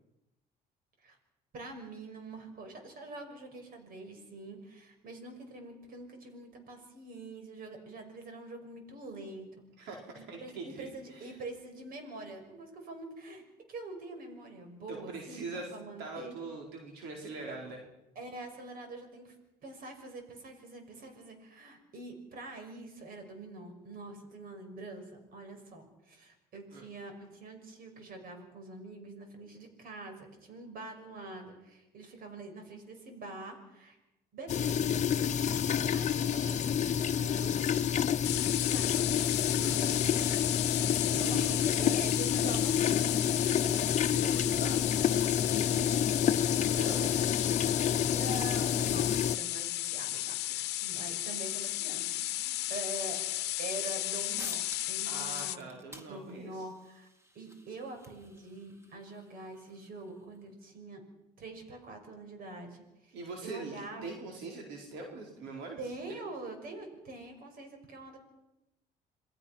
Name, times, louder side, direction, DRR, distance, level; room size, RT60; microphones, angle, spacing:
voice 1, 1.5-9.6 10.2-13.4 13.7-16.4 17.5-17.6 18.2-19.3 19.6-34.0 34.3-37.7 38.2-40.4 41.2-44.1 45.5-46.0 48.1-53.2 53.6-57.1 57.3-61.0 61.4-63.2 63.4-64.0 65.8-68.2, right 2 dB, 60° right, 5 dB, 5.9 m, -45 dB
voice 2, 9.8-11.4 14.9-15.7 16.0-17.8 26.7-26.8 39.6-39.8 41.1-41.9 44.0-44.9 46.7-47.1 55.0-56.6 63.1-65.8, right 3 dB, 90° right, 1 dB, 4.8 m, -42 dB
sound 1, 34.5-49.4, left 8 dB, 45° left, 1.0 m, -29 dB
sound 2, 38.2-55.6, left 16 dB, 80° left, 0.9 m, -34 dB
sound 3, 54.0-54.1 54.4-55.0 55.3-60.4, equal, 15° right, 2.3 m, -52 dB
28.0 x 21.0 x 5.9 m, 0.95 s
cardioid pair, 110°, 17 cm